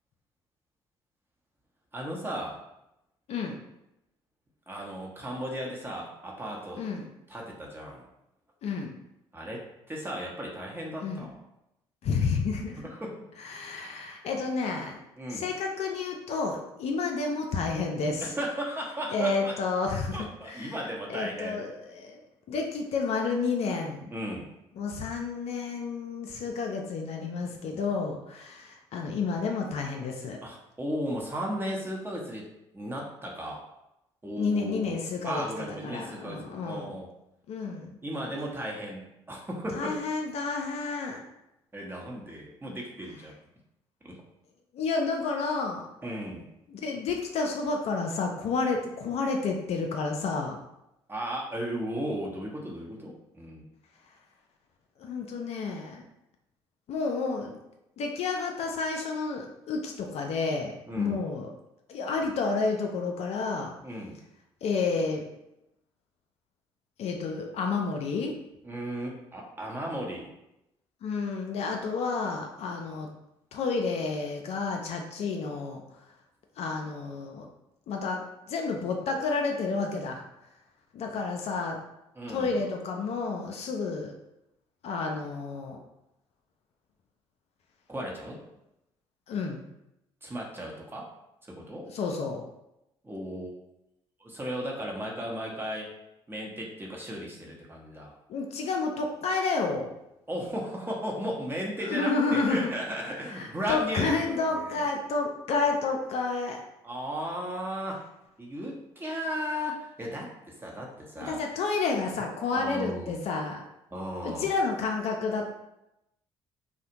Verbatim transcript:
あのさ、うん、あの、カンボジアでさ、アパートうん、建てたじゃん。うん、あれってさ、やっぱり大変だった？うん。えっとね、うん。正確に言うと、今でも大変です。えっと、今でもえっと、大変。できて丸にねん、うん。もうさんねん数ヶ月になりますけど、あの、今でも大変です。あ、おお、もうさんねん数ヶ月になったか。おにねん、にねんお。数ヶあ、ごめんなさい、月とかかにねん数ヶ月。ら。おー、うん。うん。今でも大変。大変大変。え、なんでもうできてんじゃん。いや、だから、うん。で、できたそばからさ、壊れて、壊れてってるからさ、あ、え、おお、どういうことどういうことうん。ほんとね、もう、出来上がった最初の雨季とかで、うん。もう、いやありとあらゆるところから、うん。えー、えーと、雨漏り。うーん、あ、雨漏り。うん。で、あとは、あの、トイレがチャッチーの、あの、また全部ぼったくられてるわけだ。だからさ、うん。トイレとかもすぐ、あの、壊れちゃううん、詰まっちゃうとかそういうことそうそおおー、それをだから毎回毎回メンテっていうか修理してるって感じだ。う。違う、もう特会だよ。おお、もうメンテじゃなくてブランニュー。特会、特会、特会、特会。ああ、ゆっきゃー。いや、だってさ、だってさ、だってトイレがさ、壊れるってうん、さ、うちうん。らの感覚だ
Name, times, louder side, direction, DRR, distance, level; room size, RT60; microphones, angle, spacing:
voice 1, 1.9-2.6 4.7-6.9 7.3-8.1 9.3-11.4 12.8-13.1 15.2-15.4 18.2-19.6 20.1-21.6 24.1-24.5 30.4-32.5 32.7-33.6 34.2-37.1 38.0-40.0 41.7-43.3 44.0-44.2 46.0-46.4 51.1-53.6 60.9-61.2 63.8-64.2 68.6-70.3 82.1-82.6 87.9-88.4 90.2-91.1 91.4-91.9 93.0-93.6 94.2-95.9 96.3-98.2 100.3-104.9 106.8-108.1 108.4-111.4 112.5-113.2 113.9-114.5, equal, 15° right, -2 dB, 0.8 m, -35 dB
voice 2, 8.6-9.0 11.0-11.3 12.0-12.8 13.4-15.0 15.3-18.2 19.1-20.7 21.1-22.2 22.5-24.1 24.8-30.4 34.4-35.4 35.8-36.9 37.5-37.9 39.8-41.2 44.7-45.9 46.7-50.6 55.0-56.0 56.9-57.6 58.0-61.5 61.9-63.7 64.6-65.3 67.0-68.3 71.0-73.1 73.5-75.8 76.6-77.5 77.9-80.2 80.9-81.8 82.3-84.1 84.8-85.8 89.3-89.6 91.9-92.5 98.3-99.9 101.8-102.7 103.4-106.6 111.2-113.6 114.2-115.5, left 4 dB, 55° left, 2 dB, 0.4 m, -30 dB
2.4 x 2.1 x 2.8 m, 0.86 s
hypercardioid pair, 50°, 13 cm